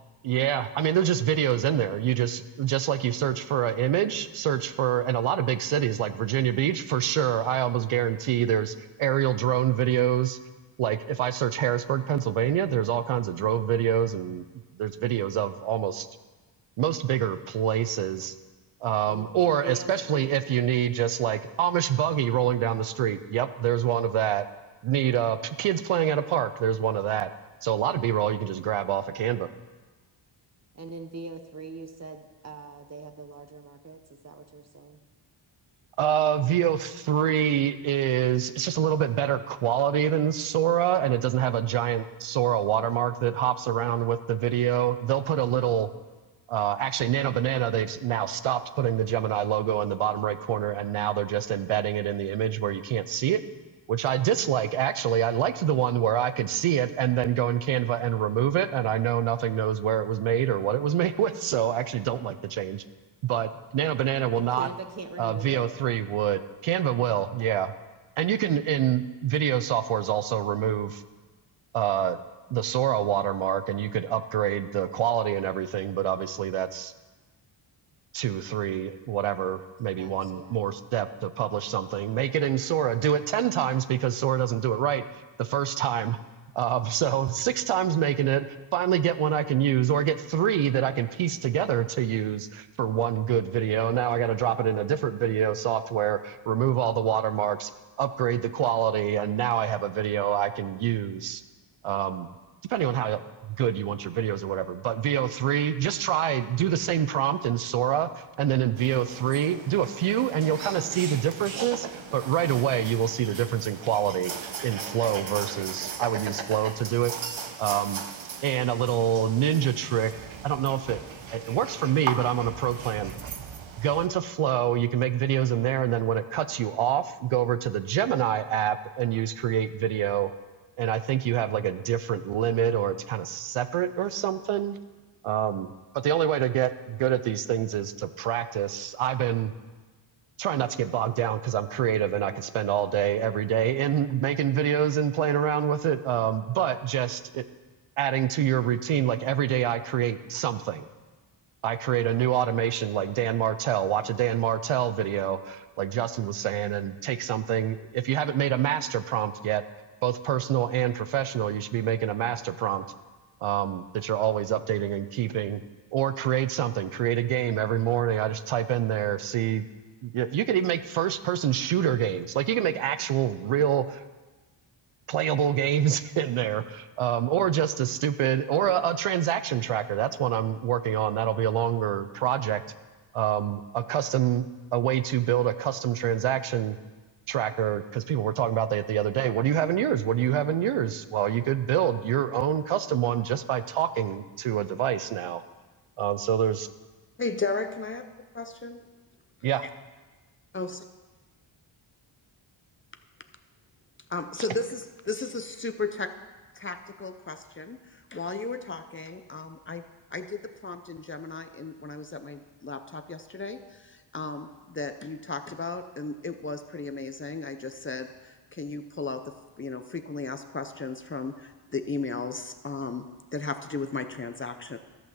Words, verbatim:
Yeah, I mean, there's just videos in there. You just, just like you search for an image, search for, and a lot of big cities like Virginia Beach, for sure, I almost guarantee there's aerial drone videos. Like if I search Harrisburg, Pennsylvania, there's all kinds of drone videos, and there's videos of almost most bigger places. Um, or especially if you need just like Amish buggy rolling down the street. Yep, there's one of that. Need uh, kids playing at a park. There's one of that. So a lot of B-roll you can just grab off of Canva. And in V O three, you said uh, they have the larger markets. Is that what you're saying? Uh, V O three is, it's just a little bit better quality than Sora, and it doesn't have a giant Sora watermark that hops around with the video. They'll put a little, uh, actually Nano Banana, they've now stopped putting the Gemini logo in the bottom right corner, and now they're just embedding it in the image where you can't see it, which I dislike, actually. I liked the one where I could see it and then go in Canva and remove it, and I know nothing knows where it was made or what it was made with, so I actually don't like the change. But Nano Banana will not, uh, V O three would. Canva will, yeah. And you can, in video softwares, also remove uh, the Sora watermark, and you could upgrade the quality and everything, but obviously that's two, three, whatever, maybe one more step to publish something. Make it in Sora. Do it ten times because Sora doesn't do it right the first time. Uh, so six times making it, finally get one I can use, or get three that I can piece together to use for one good video. Now I got to drop it in a different video software, remove all the watermarks, upgrade the quality, and now I have a video I can use, um, depending on how good you want your videos or whatever. But V O three, just try, do the same prompt in Sora, and then in V O three, do a few, and you'll kind of see the differences, but right away you will see the difference in quality in Flow versus, I would use Flow to do it. Um, and a little ninja trick, I don't know if it, it works for me, but I'm on a pro plan. Go into Flow, you can make videos in there, and then when it cuts you off, go over to the Gemini app and use Create Video. And I think you have like a different limit, or it's kind of separate or something. Um, but the only way to get good at these things is to practice. I've been trying not to get bogged down because I'm creative and I can spend all day, every day in making videos and playing around with it. Um, but just it, adding to your routine, like every day I create something. I create a new automation like Dan Martell, watch a Dan Martell video, like Justin was saying, and take something. If you haven't made a master prompt yet, both personal and professional, you should be making a master prompt um, that you're always updating and keeping, or create something, create a game every morning. I just type in there, see, you can even make first person shooter games. Like you can make actual real playable games in there, um, or just a stupid, or a, a transaction tracker. That's one I'm working on. That'll be a longer project. Um, a custom, a way to build a custom transaction tracker, because people were talking about that the other day. What do you have in yours? What do you have in yours? Well, you could build your own custom one just by talking to a device now. Um, so there's... Hey, Derek, can I ask a question? Yeah. Oh, so, um, so this is this is a super tech, tactical question. While you were talking, um, I, I did the prompt in Gemini in, when I was at my laptop yesterday. Um, that you talked about, and it was pretty amazing. I just said, can you pull out the, you know, frequently asked questions from the emails um, that have to do with my transaction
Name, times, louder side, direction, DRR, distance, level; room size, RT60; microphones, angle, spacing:
voice 1, 0.2-10.4 10.8-14.4 14.7-16.1 16.8-18.3 18.8-24.5 24.8-27.3 27.6-29.5 36.0-45.9 46.5-53.4 53.9-62.8 63.2-64.7 65.2-67.7 68.2-71.0 71.7-72.2 72.5-76.9 78.1-85.0 85.4-86.2 86.6-97.7 98.0-101.4 101.8-102.3 102.7-103.2 103.6-108.1 108.4-114.3 114.6-117.1 117.6-118.0 118.4-120.1 120.4-121.0 121.3-123.1 123.8-130.3 130.8-134.8 135.2-135.7 135.9-139.5 140.4-147.4 148.0-150.8 151.6-159.6 160.0-162.8 163.4-165.6 165.9-169.7 170.0-174.0 175.1-182.6 183.1-186.8 187.3-195.4 196.0-196.7 199.4-199.6, right 11 dB, 85° right, 13 dB, 0.6 m, -26 dB
voice 2, 19.1-20.3 30.7-35.0 64.3-65.7 80.0-80.6, right 3 dB, 30° right, 8 dB, 0.9 m, -41 dB
sound 1, 108.8-124.1, right 7 dB, 70° right, 0.9 m, -38 dB
voice 3, 197.2-198.0 198.4-198.8 199.6-199.7 200.5-200.8 204.1-206.1 206.5-209.8 210.1-223.1 223.3-224.8, left 3 dB, 25° left, 9 dB, 0.5 m, -35 dB
13.5 x 6.0 x 7.0 m, 1.3 s
wide cardioid pair, 105°, 49 cm